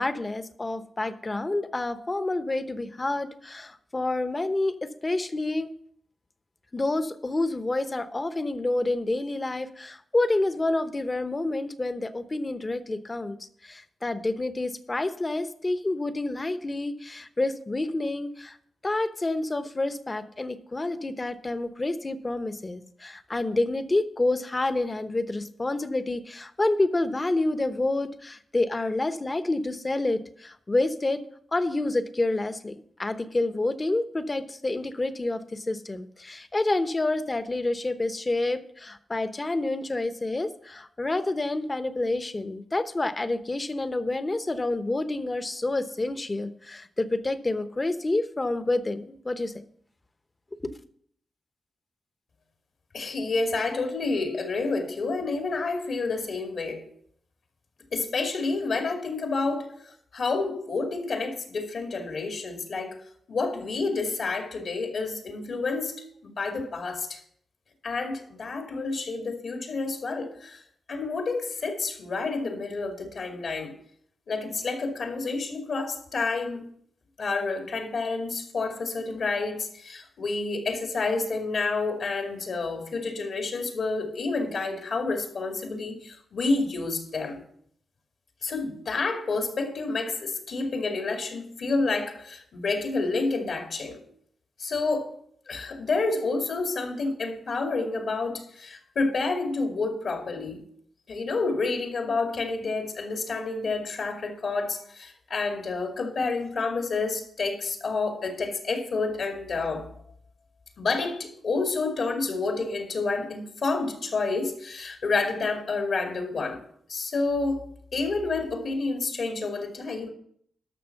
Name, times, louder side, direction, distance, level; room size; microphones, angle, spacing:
voice 1, 0.0-5.7 6.7-18.6 18.8-31.2 31.5-32.7 33.0-49.5, left 2 dB, 25° left, 0.9 m, -28 dB
voice 2, 52.9-56.9 57.9-63.0 63.3-67.2 67.8-70.6 70.9-73.7 74.3-76.7 77.2-87.4 88.4-94.0 94.6-95.1 95.5-100.6 101.1-109.9 110.8-116.6 116.9-117.6 117.9-120.1, left 3 dB, 70° left, 2.2 m, -29 dB
12.5 x 6.3 x 5.8 m
cardioid pair, 85°, 0 cm